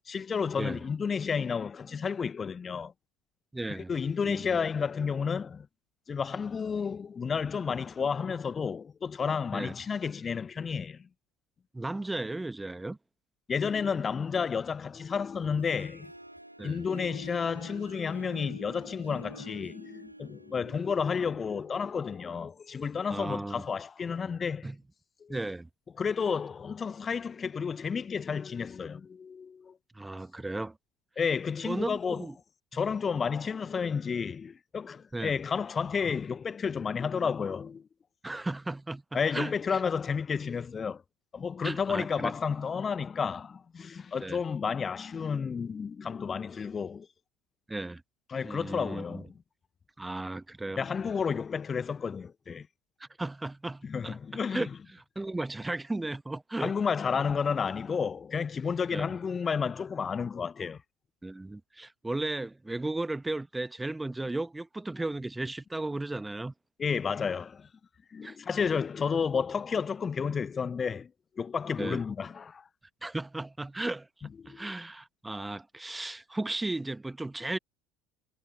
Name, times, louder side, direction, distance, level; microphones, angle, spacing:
voice 1, 0.1-2.9 3.8-5.7 6.1-11.0 13.5-16.1 16.6-24.7 25.2-25.4 26.0-29.7 31.2-32.3 32.7-37.8 39.1-41.0 41.3-47.1 48.3-49.3 50.8-52.7 53.8-54.7 56.6-60.8 66.8-67.7 68.1-71.1 71.4-72.7 74.4-74.7, left 6 dB, 25° left, 0.9 m, -31 dB
voice 2, 3.5-3.9 4.2-4.6 9.5-9.7 11.7-13.0 16.6-16.8 23.1-23.7 24.6-24.8 25.3-25.7 29.9-30.8 31.6-32.3 35.1-35.4 38.2-39.8 41.6-42.3 44.2-44.4 47.7-48.0 48.4-49.2 50.0-50.8 53.0-56.7 58.9-59.1 61.2-66.5 68.2-68.4 71.8-72.0 73.0-74.1 74.5-77.6, right 2 dB, 10° right, 1.2 m, -35 dB
Harp, 15.3-22.4, right 1 dB, 90° right, 3.0 m, -49 dB
figure-of-eight pair, 65°, 0 cm